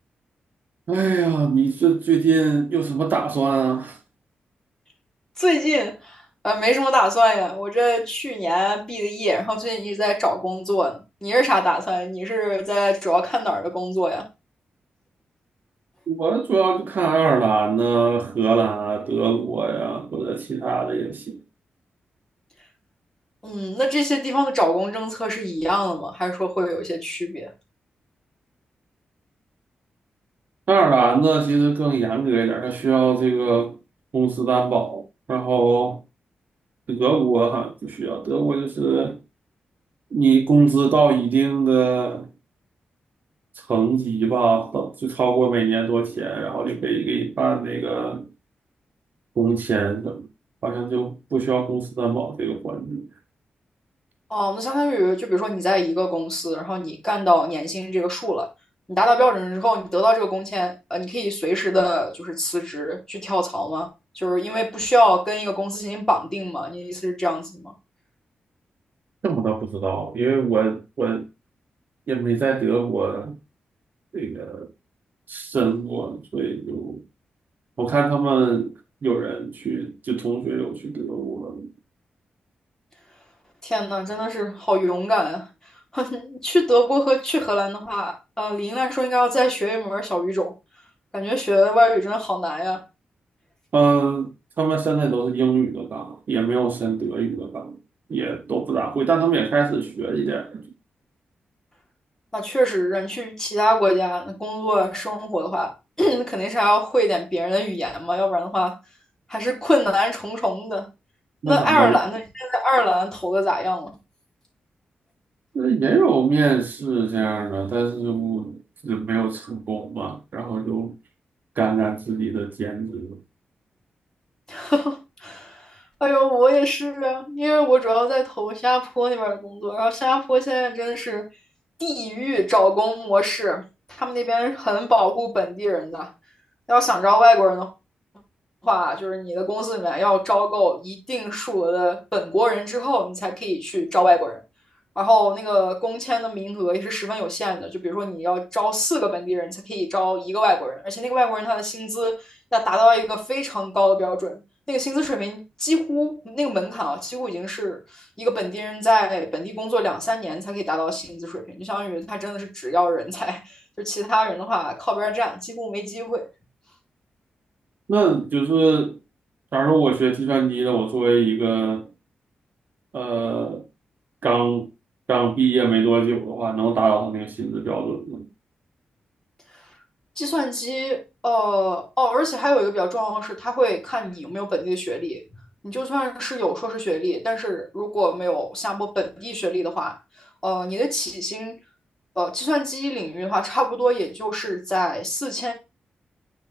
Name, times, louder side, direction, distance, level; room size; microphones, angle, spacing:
voice 1, 0.9-4.0 16.1-21.4 30.7-33.8 34.1-36.0 36.9-39.2 40.1-42.3 43.6-48.3 49.4-50.3 50.6-53.1 69.2-71.2 72.1-73.4 74.1-74.7 75.3-77.0 77.8-78.7 79.0-81.7 93.7-97.8 98.1-100.6 111.4-112.0 115.5-118.6 118.8-120.9 121.6-123.2 167.9-169.0 169.5-171.9 172.9-173.6 174.2-174.7 175.1-178.3, right 5 dB, 60° right, 1.0 m, -22 dB
voice 2, 5.4-6.2 6.4-14.3 23.4-27.5 54.3-58.5 58.9-63.9 64.1-67.7 83.6-85.5 85.9-90.6 91.1-92.8 102.3-105.7 106.0-108.8 109.3-110.9 111.4-113.9 124.5-125.6 126.0-131.3 131.8-136.1 136.7-137.7 138.6-144.4 145.0-152.2 152.5-154.4 154.7-163.4 163.8-166.3 180.2-185.2 185.6-190.0 190.4-191.5 192.2-195.5, equal, 15° left, 2.8 m, -23 dB
9.1 x 3.4 x 4.2 m
cardioid pair, 85°, 3 cm